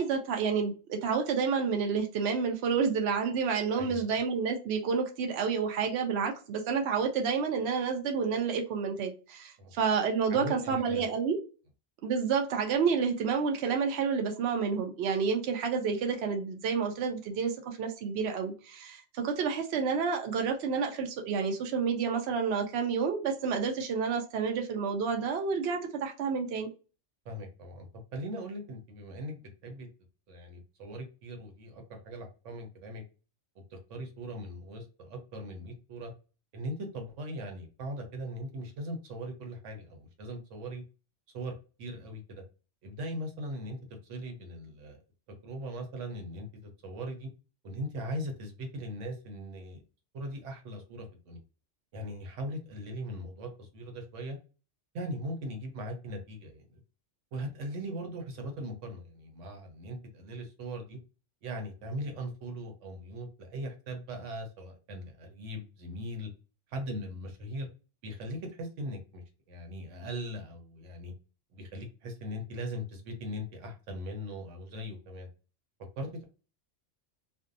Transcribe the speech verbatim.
عايزة أت يعني اتعودت دايمًا من الاهتمام من الfollowers اللي عندي، مع إنهم مش أيوه. دايمًا ناس بيكونوا كتير أوي أو حاجة، بالعكس، بس أنا اتعودت دايمًا إن أنا أنزّل وإن أنا ألاقي كومنتات، آه، فالموضوع كان عجبِك صعب عليَّ الحال. أوي. بالضبط، عجبني الاهتمام والكلام الحلو اللي باسمعه منهم، يعني يمكن حاجة زي كده كانت زي ما قُلت لك بتدّيني ثقة في نفسي كبيرة أوي. فكنت باحس إن أنا جرّبت إن أنا أقفل س يعني social media مثلًا كام يوم، بس ما قدرتش إن أنا أستمر في الموضوع ده، ورجعت فتحتها من تاني. فاهمِك طبعًا. طب خلّيني أقول لِك أنتِ بما إنِّك بتحبي تت يعني تصوّري كتير ودي أكتر حاجة لاحظتها من كلامِك، وبتختاري صورة من وسط أكتر من مية صورة، إن أنتِ تطبّقي يعني قاعدة كده إن أنتِ مش لازم تصوّري كل حاجة، أو مش لازم تصوّري صور كتير أوي كده. ابدئي مثلًا إن أنتِ تفصلي بين ال التجربة مثلًا إن أنتِ تتصوّري دي، وإن أنتِ عايزة تثبتي للناس إن الصورة دي أحلى صورة في الدنيا. يعني حاولي تقللي من موضوع التصوير ده شوية، يعني ممكن يجيب معاكِ نتيجة يعني. وهتقللي برضه حسابات المقارنة، يعني مع إن أنتِ تقللي الصور دي، يعني تعملي unfollow أو mute لأي حساب بقى سواء كان لقريب، زميل، حد من المشاهير، بيخلّيكِ تحسّي إنِّك مش يعني أقل أو يعني بيخلّيكِ تحسّي إن أنتِ لازم تثبتي إن أنتِ أحسن منّه أو زيّه كمان. فكرتِ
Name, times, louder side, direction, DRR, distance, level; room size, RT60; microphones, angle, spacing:
voice 1, 0.0-11.4 12.0-26.7, right 5 dB, 70° right, 3 dB, 0.8 m, -29 dB
voice 2, 3.7-4.1 9.6-9.7 10.3-11.0 27.2-29.9 30.3-33.0 33.7-36.1 36.5-40.8 41.3-42.4 42.8-43.8 44.0-45.0 45.3-47.3 47.6-49.8 50.1-51.4 51.9-54.4 54.9-56.8 57.3-61.0 61.4-66.3 66.7-67.7 68.0-71.1 71.5-75.3 76.0-76.2, equal, 85° right, 3 dB, 1.1 m, -40 dB
2.6 x 2.1 x 2.5 m, 0.33 s
omnidirectional pair, 1.2 m